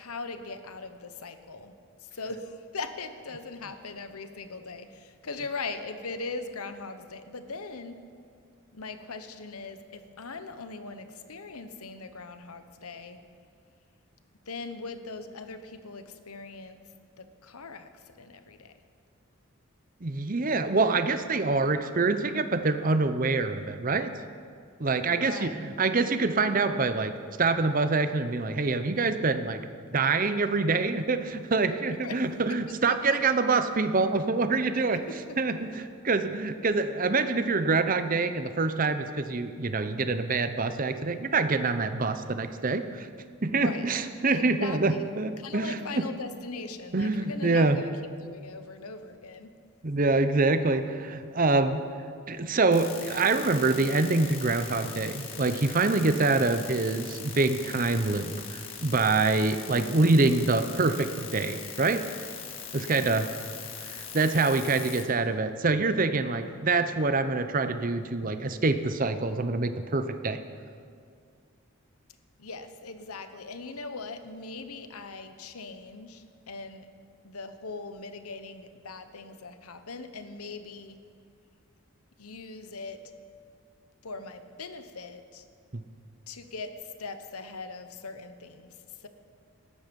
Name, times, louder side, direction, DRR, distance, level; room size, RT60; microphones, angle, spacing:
voice 1, 0.0-1.8 2.0-8.0 8.7-13.2 14.5-16.8 17.2-18.8 25.1-25.6 32.0-32.2 32.9-33.0 34.9-35.4 43.6-43.9 44.3-45.0 45.4-48.0 48.2-49.5 62.7-63.2 72.4-76.9 77.2-81.0 82.2-83.1 84.0-85.4 86.3-89.1, left 3 dB, 85° left, 9 dB, 1.1 m, -40 dB
voice 2, 20.0-24.1 24.8-25.5 25.8-27.1 27.4-29.7 29.9-35.0 35.4-43.1 43.4-46.1 46.9-47.8 49.8-51.8 52.3-62.3 62.7-63.3 63.8-70.4 85.7-85.8, right 3 dB, 40° right, 9 dB, 0.7 m, -26 dB
sound 1, 52.7-65.0, left 7 dB, 60° left, 2.0 m, -41 dB
17.5 x 13.5 x 5.3 m, 2.2 s
head